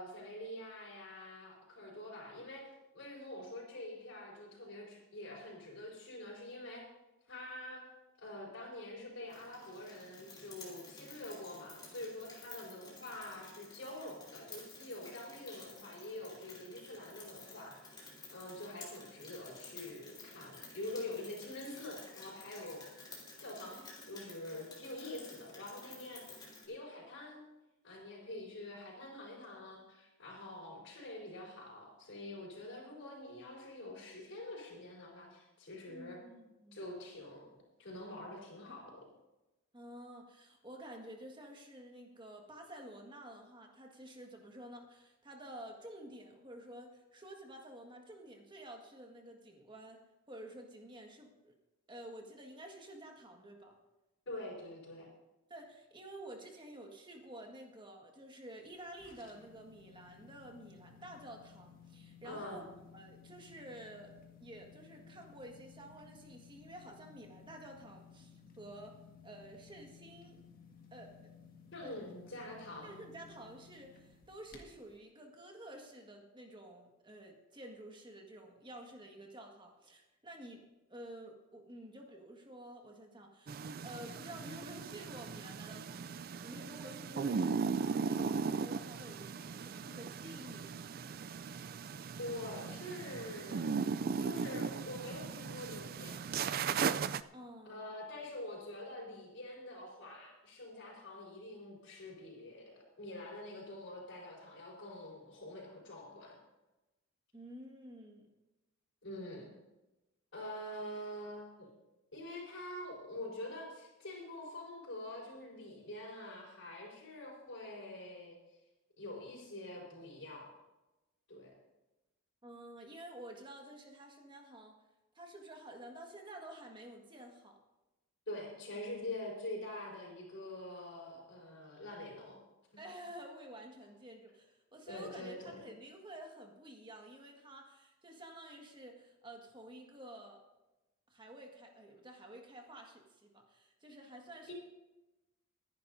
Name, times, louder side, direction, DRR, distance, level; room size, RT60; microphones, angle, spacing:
voice 1, 0.0-2.7 2.9-6.8 7.3-7.8 8.2-17.9 18.3-22.8 23.4-26.2 26.7-27.4 27.8-36.2 36.7-39.0 54.3-55.1 62.2-62.6 71.7-72.9 92.2-93.8 94.2-96.2 97.6-106.4 109.0-109.5 110.3-111.7 112.1-118.4 119.0-120.5 121.3-121.5 128.3-132.4 132.7-132.8 134.9-135.6 144.5-144.6, left 1 dB, 65° left, -8 dB, 4.7 m, -46 dB
Rain, 9.3-26.6, left 3 dB, 20° left, 3.8 m, -53 dB
voice 2, 35.9-36.8 39.7-50.0 50.3-51.5 51.9-53.8 55.5-62.6 62.9-64.1 64.4-69.0 69.2-70.4 70.9-71.3 71.8-72.0 72.8-91.2 97.3-98.0 107.3-108.3 122.4-124.8 125.1-127.6 132.8-140.4 141.1-144.5, right 1 dB, 25° right, 2 dB, 1.7 m, -51 dB
sound 1, 58.7-75.0, left 6 dB, 45° left, 1.8 m, -58 dB
sound 2, 83.5-97.2, right 5 dB, 45° right, 0.3 m, -37 dB
25.0 x 10.5 x 2.7 m, 1.0 s
head